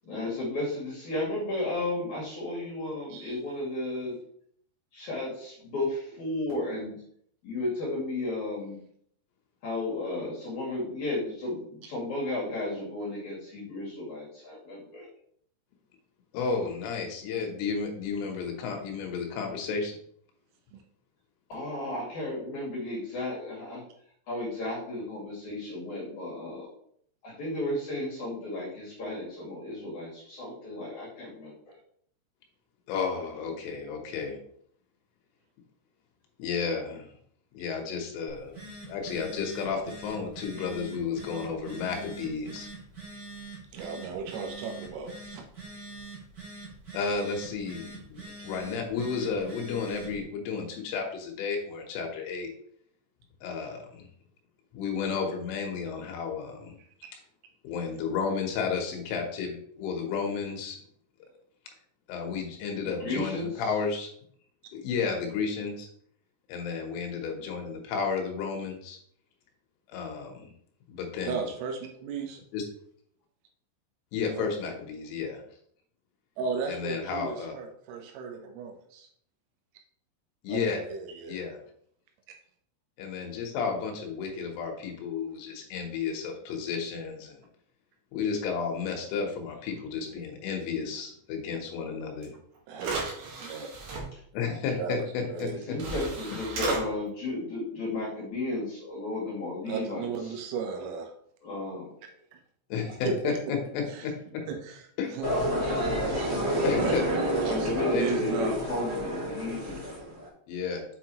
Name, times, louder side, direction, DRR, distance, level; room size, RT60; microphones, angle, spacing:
voice 1, 0.0-4.2 4.9-7.0 7.4-8.8 9.6-15.1 21.5-23.8 24.3-26.7 27.2-31.7 62.8-63.5 95.7-100.4 101.4-101.9 106.5-106.9 107.5-109.8, left 2 dB, 50° left, -5 dB, 2.4 m, -33 dB
voice 2, 16.3-20.0 32.9-34.4 36.4-37.1 37.6-38.6 38.9-42.7 46.9-52.5 53.4-54.1 54.7-56.8 57.6-60.8 62.1-64.1 64.7-65.9 66.5-69.0 69.9-70.5 70.9-71.4 72.5-72.7 74.1-75.4 76.7-77.5 80.4-80.8 81.2-81.6 83.0-87.4 88.1-92.3 94.3-95.8 102.7-104.5 105.0-105.2 106.6-107.0 107.7-108.1 110.5-110.9, left 5 dB, 75° left, 3 dB, 3.5 m, -32 dB
Telephone, 38.3-50.2, right 2 dB, 40° right, 1.4 m, -44 dB
voice 3, 43.7-45.4 71.3-72.4 74.3-74.7 76.4-79.1 80.5-81.4 92.7-93.7 94.8-95.6 99.7-101.1 102.3-102.4 103.1-103.4 103.9-104.1 104.5-104.8 105.1-105.3 105.7-107.0 107.3-108.6, right 5 dB, 85° right, 3 dB, 3.7 m, -35 dB
sound 1, 92.2-92.3 92.7-94.0 95.4-95.5 95.8-96.8, right 3 dB, 60° right, 2.8 m, -33 dB
sound 2, 105.2-110.3, equal, 20° right, 2.1 m, -29 dB
7.8 x 5.7 x 2.9 m, 0.65 s
omnidirectional pair, 5.9 m